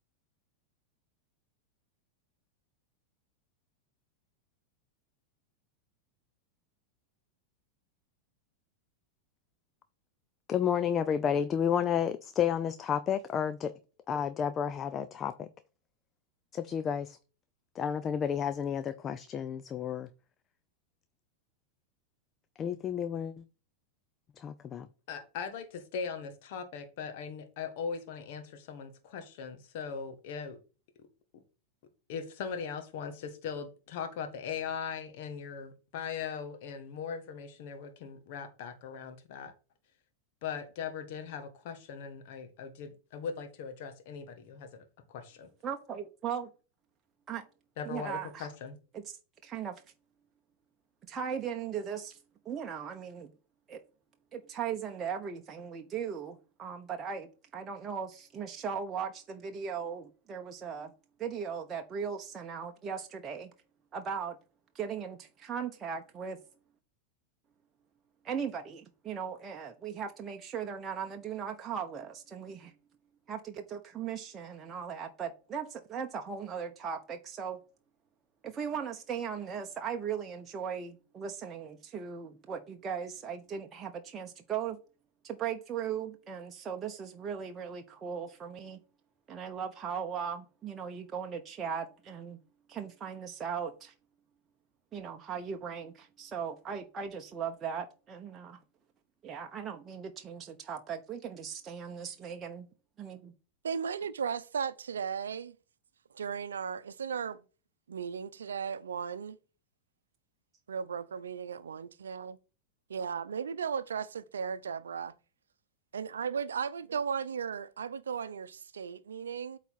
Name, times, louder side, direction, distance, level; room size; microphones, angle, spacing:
voice 1, 10.5-13.7 14.1-15.5 16.5-17.2 17.7-20.1 22.6-23.4 24.4-24.9, left 8 dB, 30° left, 0.6 m, -31 dB
voice 2, 25.1-30.6 31.3-31.4 32.1-39.5 40.4-45.5 47.8-48.8, left 6 dB, 60° left, 1.6 m, -40 dB
voice 3, 45.6-46.5 47.3-47.4 47.9-48.5 48.9-49.2 49.4-49.8 51.1-52.2 52.4-53.3 53.7-53.8 54.3-60.9 61.2-63.5 63.9-64.4 64.7-66.4 68.2-72.7 73.3-77.6 78.4-84.8 85.2-88.8 89.3-92.4 92.7-93.9 94.9-98.6 99.2-102.7 103.0-103.3, right 7 dB, 30° right, 0.9 m, -38 dB
voice 4, 103.6-105.6 106.1-107.4 107.9-109.4 110.7-112.4 112.9-115.1 115.9-119.6, right 6 dB, 90° right, 0.6 m, -36 dB
8.3 x 4.1 x 4.2 m
hypercardioid pair, 105°, 0 cm